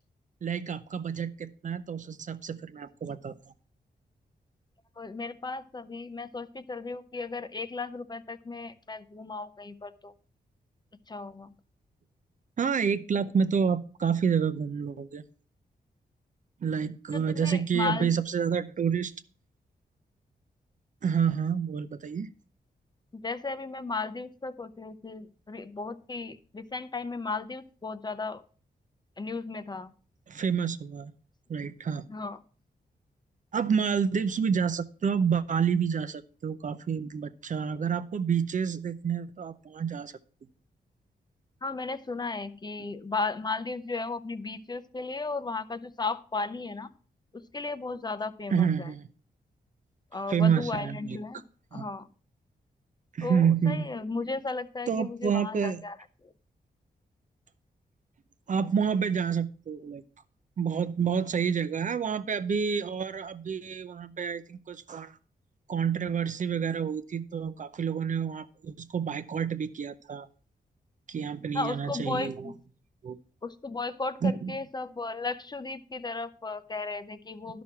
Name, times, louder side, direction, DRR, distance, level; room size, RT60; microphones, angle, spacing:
voice 1, 0.4-3.3 12.6-15.2 16.6-19.1 21.0-22.3 30.3-31.1 31.5-32.0 33.5-40.1 48.5-49.1 50.3-51.2 51.7-51.9 53.1-53.8 54.9-55.8 58.5-60.0 60.6-65.2 65.7-70.3 71.1-72.5 73.0-73.2 74.2-74.6, right 7 dB, 50° right, 12 dB, 0.6 m, -28 dB
voice 2, 5.0-10.1 11.1-11.5 17.1-18.1 23.1-28.4 29.2-29.9 32.1-32.4 41.6-46.9 47.3-48.9 50.1-51.4 51.7-52.1 53.2-56.0 56.2-56.3 71.5-72.5 73.4-77.6, left 3 dB, 25° left, 12 dB, 0.7 m, -35 dB
11.0 x 6.1 x 5.7 m, 0.40 s
wide cardioid pair, 105°, 16 cm